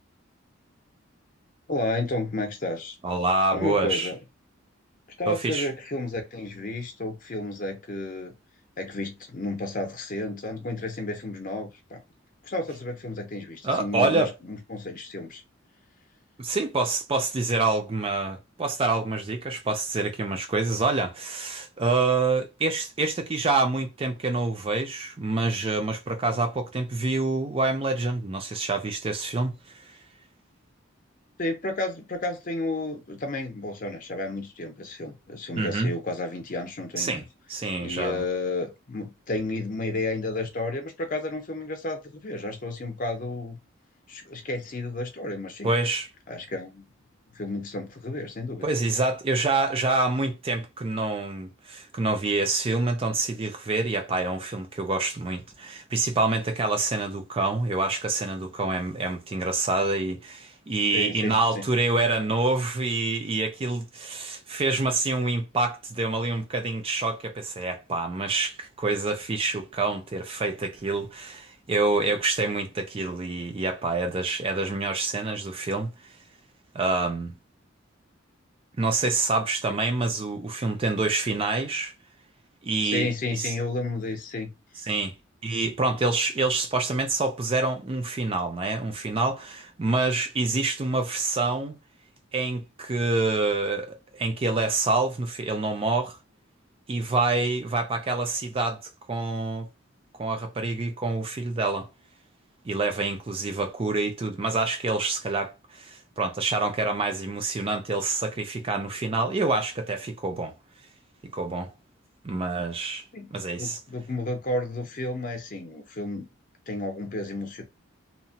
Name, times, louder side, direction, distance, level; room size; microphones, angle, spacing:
voice 1, 1.7-2.9 3.5-4.2 5.2-8.3 8.8-12.0 12.4-15.4 31.4-37.2 37.8-43.6 44.1-45.7 46.3-46.9 47.3-48.7 60.9-61.7 82.8-84.5 113.1-116.3 116.7-117.6, left 2 dB, 40° left, 0.6 m, -32 dB
voice 2, 3.0-4.1 5.3-5.7 13.6-14.3 16.4-29.5 29.9-30.0 35.6-35.9 37.0-37.2 37.5-38.2 45.6-46.1 48.6-75.9 76.7-77.4 78.8-81.9 82.6-83.1 83.4-83.5 84.8-85.1 85.4-91.7 92.3-96.2 96.9-98.8 99.1-99.7 100.2-101.9 102.6-110.5 111.3-111.7 112.2-113.0 113.3-113.8, right 3 dB, 25° right, 0.4 m, -27 dB
2.8 x 2.1 x 2.7 m
head